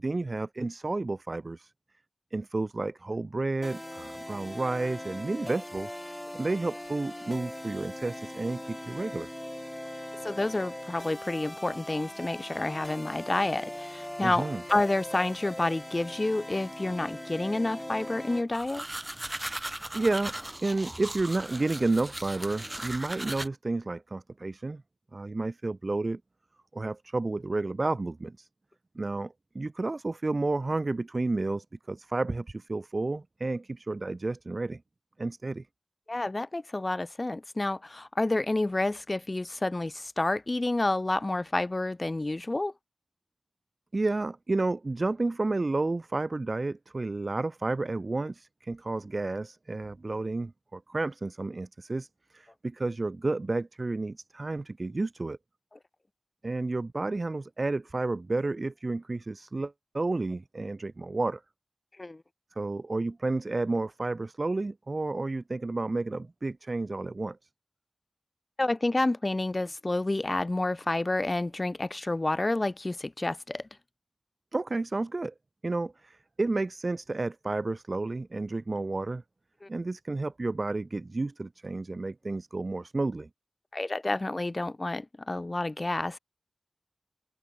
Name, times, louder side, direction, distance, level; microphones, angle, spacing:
voice 1, 0.0-1.7 2.3-6.0 6.3-9.3 14.2-14.6 19.6-20.3 20.6-24.8 25.1-26.2 26.7-28.5 29.0-34.8 35.2-35.7 43.9-55.4 56.4-61.4 62.6-67.4 74.5-75.3 75.6-79.2 79.7-83.3, right 2 dB, 65° right, 0.5 m, -31 dB
sound 1, 3.6-18.5, left 1 dB, 15° left, 2.3 m, -40 dB
voice 2, 10.2-18.9 36.1-42.7 62.0-62.2 68.6-73.6 79.6-79.7 83.7-86.2, left 2 dB, 45° left, 0.6 m, -29 dB
sound 2, 18.5-23.5, right 1 dB, 25° right, 4.5 m, -38 dB
wide cardioid pair, 50°, 0 cm